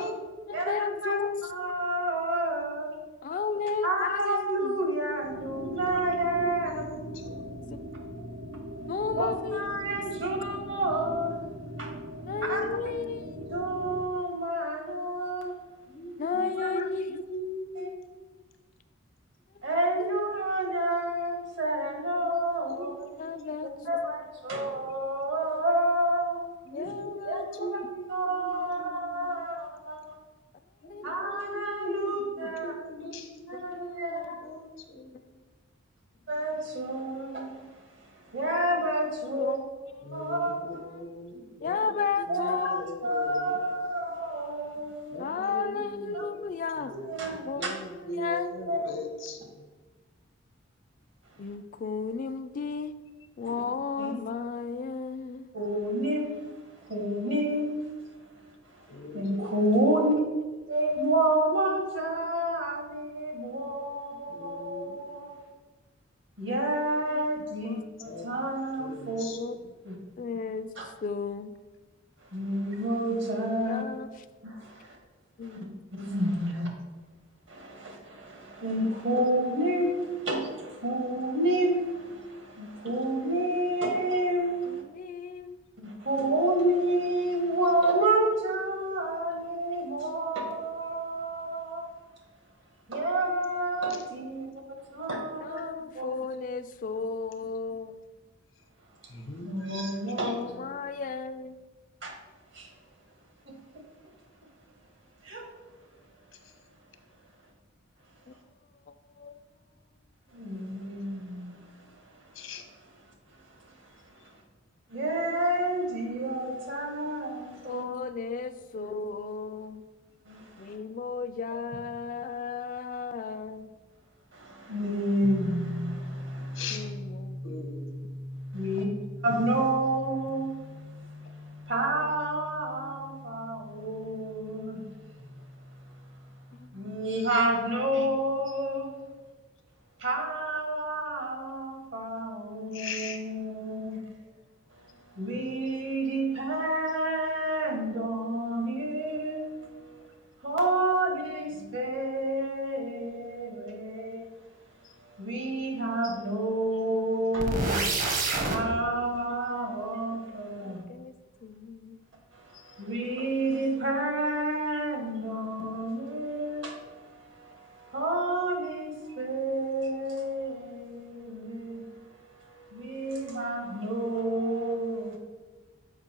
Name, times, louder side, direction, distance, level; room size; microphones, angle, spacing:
voice 1, 0.0-1.1 5.3-7.4 15.9-17.8 22.6-23.9 26.6-29.3 30.8-35.1 40.0-43.6 45.1-46.5 46.7-47.1 47.5-49.7 58.9-59.5 64.1-65.0 68.0-69.7 93.0-93.5 93.9-94.7 95.0-95.1 99.0-100.8 106.4-106.5 112.3-112.7 121.7-121.8 126.5-126.8 127.4-128.1 142.7-143.2 154.8-154.9 162.5-162.8, left 1 dB, 90° left, 1.0 m, -40 dB
voice 2, 0.7-1.4 3.2-4.8 5.9-6.0 7.3-7.9 8.9-9.6 12.3-13.5 16.2-17.2 20.0-20.2 23.2-23.7 26.7-27.7 30.9-31.1 33.5-34.0 35.1-35.4 39.4-39.6 40.0-41.1 41.6-42.9 45.2-46.9 47.5-47.6 48.1-48.5 51.4-52.9 53.4-55.5 67.1-67.2 67.6-67.9 69.4-69.6 70.2-70.7 71.0-71.5 73.6-74.1 75.4-75.8 76.5-76.6 84.7-85.6 95.4-98.0 100.2-101.6 108.3-108.4 108.9-109.4 117.7-119.8 120.6-123.7 126.7-127.4 136.5-136.8 137.7-137.9 160.1-160.2 160.6-161.1 161.4-162.0, left 5 dB, 45° left, 0.3 m, -34 dB
voice 3, 1.5-2.9 3.8-6.8 9.1-11.4 11.8-11.9 12.4-12.6 13.5-15.5 16.6-16.7 17.7-17.9 19.6-23.0 23.8-26.4 27.2-27.4 27.7-27.8 28.1-30.2 31.0-32.7 33.5-34.4 36.3-39.6 40.1-40.8 42.3-42.8 43.0-45.2 46.9-47.7 48.7-48.9 54.0-54.1 55.5-57.8 58.7-60.2 60.7-65.3 66.4-69.3 69.8-70.0 70.8-70.9 72.2-73.8 74.4-75.0 75.5-75.7 75.9-76.7 77.5-84.8 85.8-91.9 92.9-95.6 95.9-96.2 99.4-100.5 102.0-102.1 102.5-102.7 105.2-105.4 110.3-111.6 111.9-112.5 113.6-113.8 114.1-114.3 114.9-117.8 118.7-119.0 120.2-120.8 124.3-126.6 128.5-128.9 129.2-130.6 131.1-131.2 131.6-134.9 136.7-139.0 140.0-144.0 144.7-150.0 150.4-154.2 154.9-157.8 158.3-160.8 162.3-175.2, right 1 dB, 65° right, 1.6 m, -30 dB
sound 1, 5.2-14.0, right 1 dB, 90° right, 0.7 m, -40 dB
sound 2, 125.2-138.9, left 1 dB, 30° right, 0.5 m, -42 dB
sound 3, 157.4-158.6, right 3 dB, 45° right, 0.9 m, -27 dB
6.8 x 5.2 x 4.4 m
head